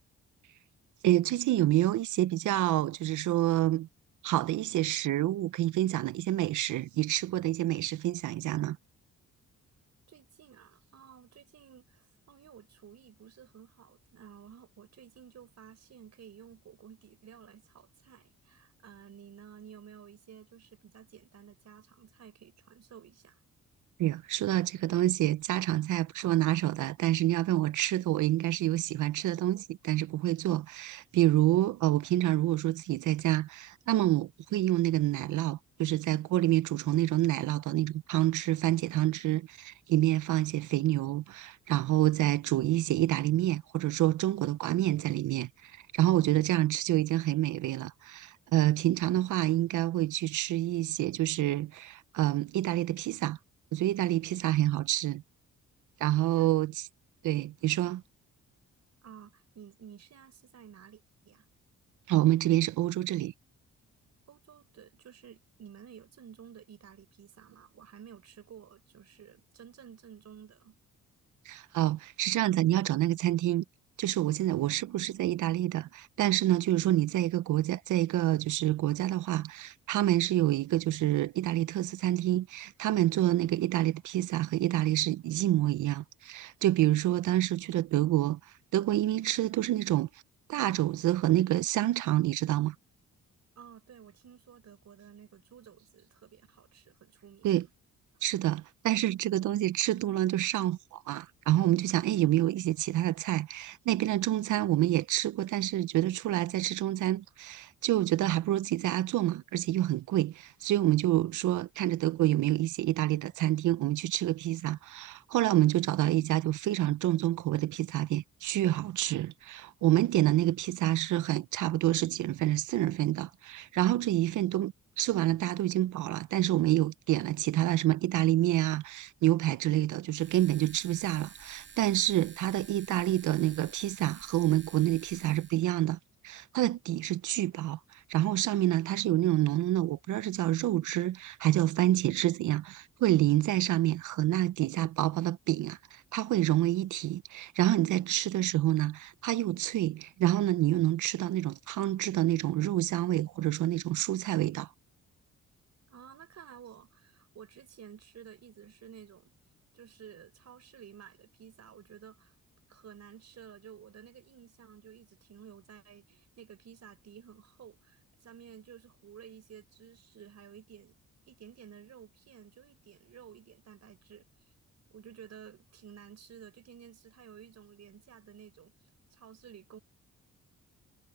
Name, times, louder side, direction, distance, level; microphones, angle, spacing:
voice 1, 1.0-3.9 4.2-8.8 24.0-53.4 53.7-55.2 56.0-56.9 57.2-58.0 62.1-63.3 71.4-73.6 74.0-90.2 90.5-92.7 97.4-97.7 98.2-136.0 136.2-154.7, right 14 dB, 75° right, 0.6 m, -28 dB
voice 2, 10.1-23.4 56.2-56.5 59.0-61.4 64.3-70.7 93.6-97.6 155.9-159.3 159.7-162.4 162.7-171.0 171.3-174.3 174.9-178.7 179.1-179.8, right 8 dB, 60° right, 5.8 m, -52 dB
sound 1, 130.1-135.6, right 6 dB, 40° right, 6.3 m, -51 dB
cardioid pair, 135°, 30 cm